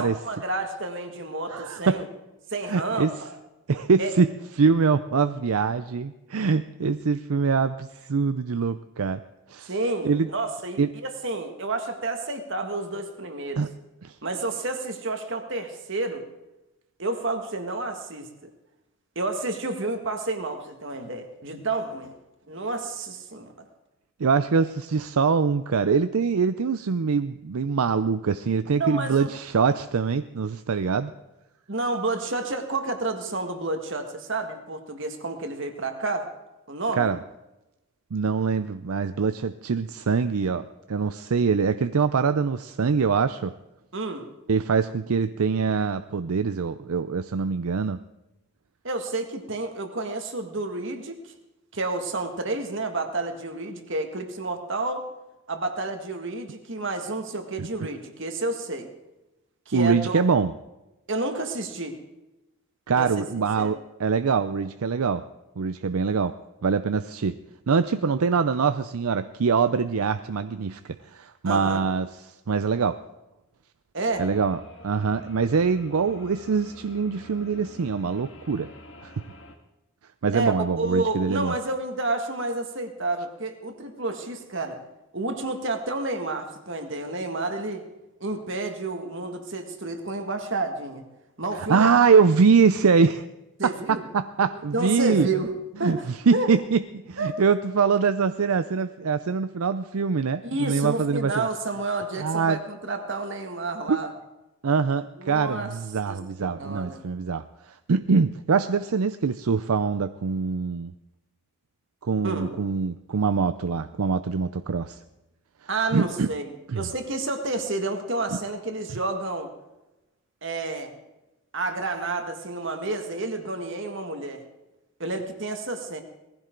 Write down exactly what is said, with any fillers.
Uma grade também de moto sem, sem rampa. Esse... Esse filme é uma viagem. Esse filme é absurdo de louco, cara. Sim, ele, nossa, e, ele... e assim, eu acho até aceitável os dois primeiros. Mas se você assistiu, acho que é o terceiro, eu falo pra você, não assista. Eu assisti o filme e passei mal, pra você ter uma ideia. De tão ruim. Nossa senhora. Eu acho que eu assisti só um, cara. Ele tem, ele tem um filme meio, meio maluco, assim. Ele tem não, aquele Bloodshot eu... também, não sei se tá ligado? Não, Bloodshot, qual que é a tradução do Bloodshot? Você sabe em português como que ele veio pra cá? O nome? Cara, não lembro, mas Bloodshot, tiro de sangue, ó. Eu não sei, ele, é que ele tem uma parada no sangue, eu acho. Hum. Que faz com que ele tenha poderes, eu, eu, eu, se eu não me engano. Eu sei que tem, eu conheço do Riddick, que é o, são três, né? A Batalha de Riddick, que é Eclipse Mortal, a Batalha de Riddick e mais um não sei o que de Riddick. Esse eu sei. Que o é Riddick do... é bom. Eu nunca assisti. Cara, o, é legal, o Riddick é legal. O Riddick é bem legal. Vale a pena assistir. Não, tipo, não tem nada, nossa senhora, que obra de arte magnífica. Mas, uhum. mas é legal. É? É legal. Uhum. Mas é igual esses estilinhos de filme dele assim, é uma loucura. Mas é, é bom, é bom. O, o Riddick dele não, é bom. Mas eu ainda acho mais aceitável. Porque o Triplo X, cara, o último tem até o Neymar, pra você ter uma ideia. O Neymar, ele... impede o mundo de ser destruído com uma embaixadinha. Mas o filme... Ah, eu vi esse aí. Você viu? Então vi. Você viu. Vi. Eu, tu falou dessa cena, a cena, a cena no final do filme, né? Isso, o Neymar no fazendo final, o Samuel Jackson ah. vai contratar o Neymar lá. Aham, uh-huh. Cara, nossa, bizarro, bizarro. Não, não, esse filme é bizarro. Eu acho que deve ser nesse que ele surfa a onda com... Com, hum. com, com uma moto lá, com uma moto de motocross. Ah, não sei. Eu sei que esse é o terceiro. É um que tem uma cena que eles jogam é, a granada assim numa mesa, ele, o Donnie e uma mulher. Eu lembro que tem essa cena.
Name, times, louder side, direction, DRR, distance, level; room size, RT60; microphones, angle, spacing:
voice 1, 0.0-2.1 2.5-3.4 4.0-4.1 9.7-13.6 14.2-16.2 17.0-18.5 19.2-22.1 22.5-23.5 28.8-29.3 31.7-36.3 36.7-37.1 43.9-44.3 48.8-51.2 51.7-55.1 55.5-58.9 59.7-60.2 61.1-62.0 62.9-63.2 63.6-63.7 71.5-71.8 73.9-74.2 80.3-84.8 85.1-87.9 88.2-91.0 91.4-91.9 93.6-94.0 94.7-95.5 95.8-96.5 97.2-97.4 100.4-104.1 105.2-105.7 106.1-107.0 112.2-112.5 115.7-116.5 116.8-119.5 120.4-120.9 121.5-124.4 125.0-126.0, right 2 dB, 55° right, 5 dB, 1.9 m, -30 dB
voice 2, 1.5-2.0 2.7-3.1 3.7-4.3 4.6-9.2 9.5-9.7 10.0-10.3 10.8-10.9 13.6-13.7 14.0-14.1 24.2-31.1 37.0-37.2 38.1-43.5 44.5-48.0 57.6-57.7 59.7-60.5 62.9-65.2 65.6-66.3 66.6-67.4 67.7-70.8 71.1-72.1 72.5-73.0 74.2-78.7 79.0-79.1 80.2-81.5 91.5-93.3 93.6-95.3 95.8-96.0 96.3-101.5 102.2-102.6 103.9-104.0 104.6-107.4 107.9-110.9 112.0-115.0 115.9-116.3 116.7-116.8, right 5 dB, 75° right, 11 dB, 0.5 m, -23 dB
sound 1, 74.1-79.6, equal, 55° left, 2.1 m, -47 dB
19.5 x 15.0 x 3.9 m, 0.99 s
head